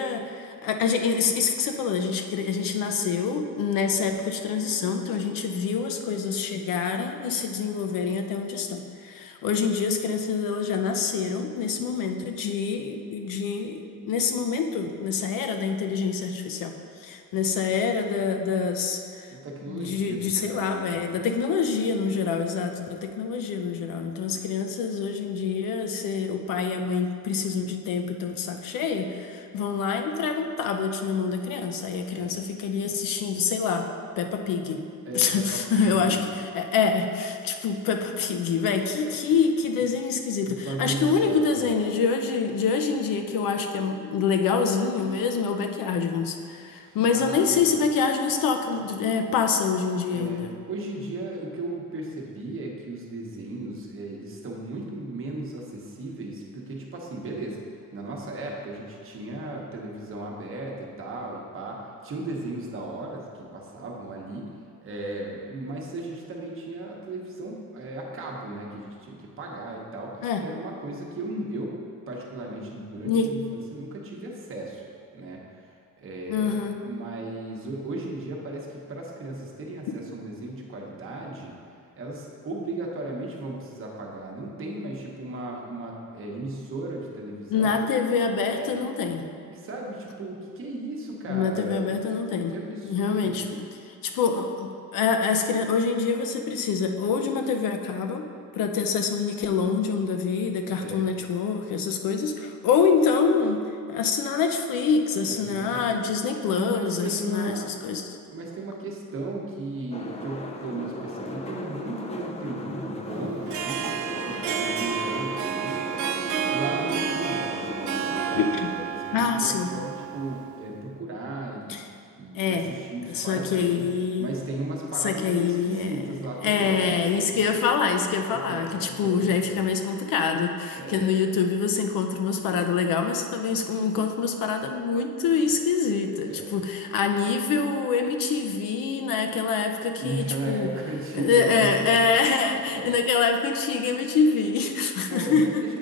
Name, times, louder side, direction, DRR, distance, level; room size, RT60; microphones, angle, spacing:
voice 1, 0.0-16.7 17.0-19.3 19.7-33.9 34.2-34.8 35.1-50.5 70.2-70.4 73.0-73.3 76.3-76.8 87.5-89.2 91.3-92.5 92.8-93.7 94.0-98.3 98.5-103.6 103.9-108.2 118.3-118.7 119.1-119.7 121.7-121.8 122.3-122.7 123.1-124.3 125.0-126.0 126.4-140.7 141.1-145.6, left 5 dB, 75° left, 5 dB, 0.7 m, -26 dB
voice 2, 19.3-21.0 32.1-32.4 35.0-36.4 39.0-39.1 40.5-41.7 46.8-47.8 50.1-50.4 50.7-57.6 57.9-64.5 64.8-71.7 72.1-74.8 75.1-81.5 82.0-87.8 88.4-88.9 89.5-92.0 92.5-93.4 100.7-101.1 105.2-106.0 106.4-107.7 108.3-115.9 116.5-121.8 122.1-123.9 124.2-127.6 128.5-129.6 130.7-131.0 136.2-136.5 140.0-141.9 142.7-142.9 145.1-145.5, right 2 dB, 40° right, -1 dB, 1.0 m, -36 dB
sound 1, 109.9-118.4, left 1 dB, 20° left, 0.4 m, -36 dB
Harp, 113.3-120.7, right 8 dB, 60° right, 0.5 m, -30 dB
8.2 x 5.0 x 3.8 m, 2.4 s
cardioid pair, 170°, 34 cm